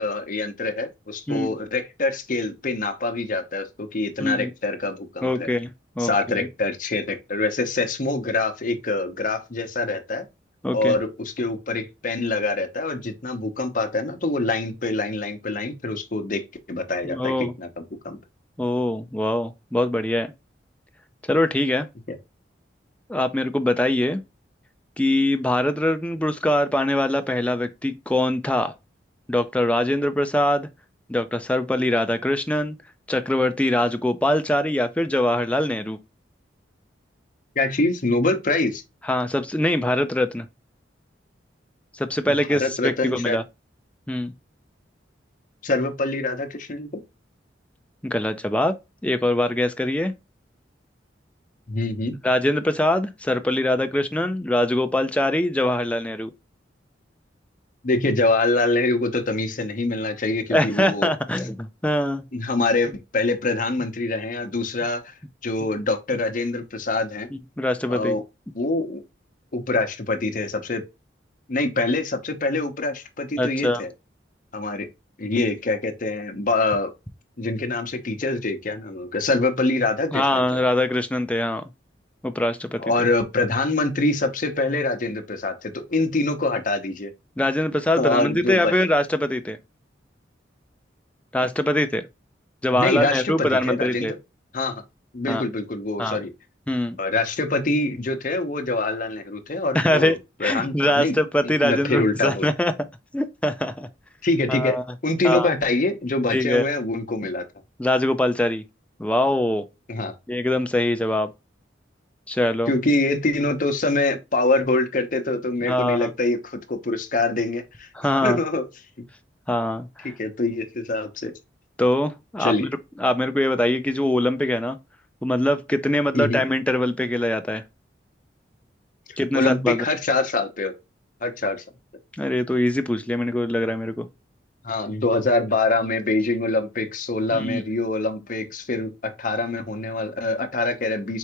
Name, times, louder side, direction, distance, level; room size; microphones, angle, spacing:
voice 1, 0.0-5.5 6.0-10.3 10.7-17.7 18.0-18.2 22.1-22.2 37.6-38.8 42.5-43.4 45.6-47.0 51.7-52.1 57.8-61.1 62.3-65.1 65.4-67.3 67.9-68.2 68.5-69.0 69.5-70.8 71.5-73.9 74.5-74.9 75.2-76.9 77.4-80.4 82.8-87.1 88.0-88.7 92.7-94.2 94.5-94.8 95.1-96.3 97.0-100.1 100.4-101.1 101.4-102.5 104.2-104.8 105.0-107.4 109.9-110.1 112.7-117.9 118.2-118.6 119.0-119.1 120.0-121.3 122.4-122.7 126.1-126.4 129.3-130.7 131.2-131.6 134.6-141.2, left 2 dB, 45° left, 0.9 m, -24 dB
voice 2, 4.2-4.5 5.2-6.4 10.6-11.0 17.0-17.5 18.6-20.3 21.3-21.9 23.1-24.2 25.0-28.7 29.3-30.7 31.1-32.8 33.1-36.0 39.0-40.5 41.9-43.4 44.1-44.3 48.0-48.8 49.0-50.1 52.2-56.3 60.5-62.2 67.6-68.2 73.4-73.8 80.1-81.6 82.2-82.8 87.4-89.6 91.3-92.0 92.6-94.1 95.3-95.4 96.0-96.2 96.7-97.0 99.7-102.7 103.1-103.9 104.5-104.8 105.2-105.5 106.3-106.6 107.8-108.6 109.0-109.6 110.3-111.3 112.3-112.7 115.6-116.1 117.9-118.4 119.5-120.1 121.8-122.5 123.0-124.8 125.2-127.6 129.2-129.8 132.1-134.1 137.3-137.6, left 1 dB, 5° left, 0.4 m, -23 dB
4.6 x 3.3 x 2.9 m
head